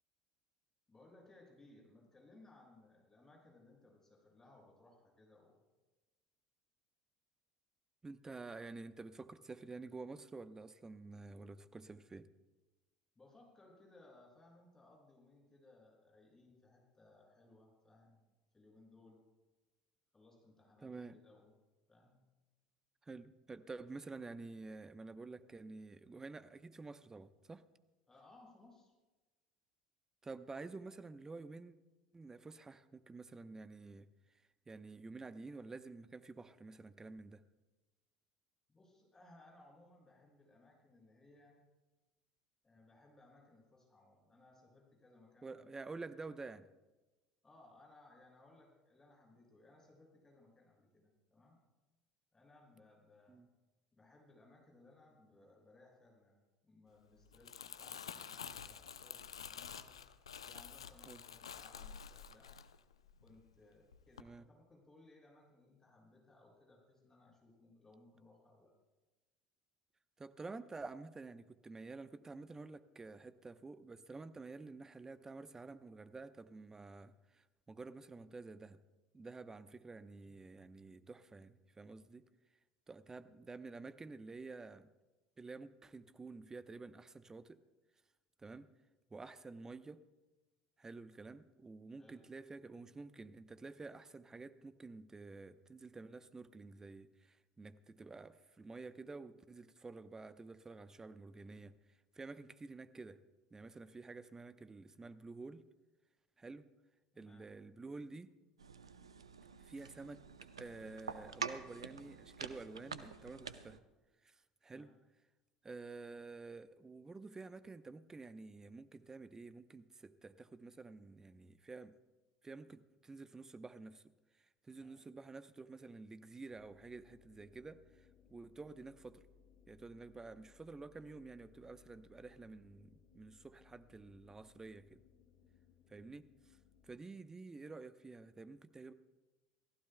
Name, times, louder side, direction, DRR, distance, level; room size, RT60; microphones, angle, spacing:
voice 1, 0.9-5.6 13.1-18.2 18.5-19.2 20.1-20.9 21.2-21.5 21.9-22.2 28.1-28.9 38.7-41.6 42.6-45.8 47.4-51.6 52.3-53.4 53.9-59.9 60.4-62.6 63.2-68.7 80.2-80.3 92.0-92.2 107.1-107.5 114.7-115.0 124.8-125.0, left 2 dB, 20° left, -1 dB, 6.2 m, -63 dB
voice 2, 8.0-12.3 20.8-21.2 23.0-27.6 30.2-31.8 32.1-34.1 34.7-37.4 45.4-46.7 53.3-53.5 61.1-61.2 64.2-64.4 70.2-78.8 79.1-82.2 82.9-84.9 85.4-87.6 88.4-88.7 89.1-90.0 90.8-103.2 103.5-105.6 106.4-106.7 107.2-108.3 109.6-110.2 110.6-113.8 114.2-114.9 115.6-122.0 122.4-124.0 124.3-129.2 129.7-135.0 135.9-136.6 136.8-138.9, right 3 dB, 20° right, 12 dB, 0.8 m, -50 dB
Crumpling crinkling, 57.2-63.6 63.9-64.2, left 7 dB, 85° left, 0.6 m, -49 dB
sound 1, 108.6-113.8, right 6 dB, 90° right, 0.6 m, -47 dB
sound 2, 126.5-137.0, left 7 dB, 55° left, 1.5 m, -67 dB
28.5 x 15.0 x 2.2 m, 1.1 s
hypercardioid pair, 70°, 3 cm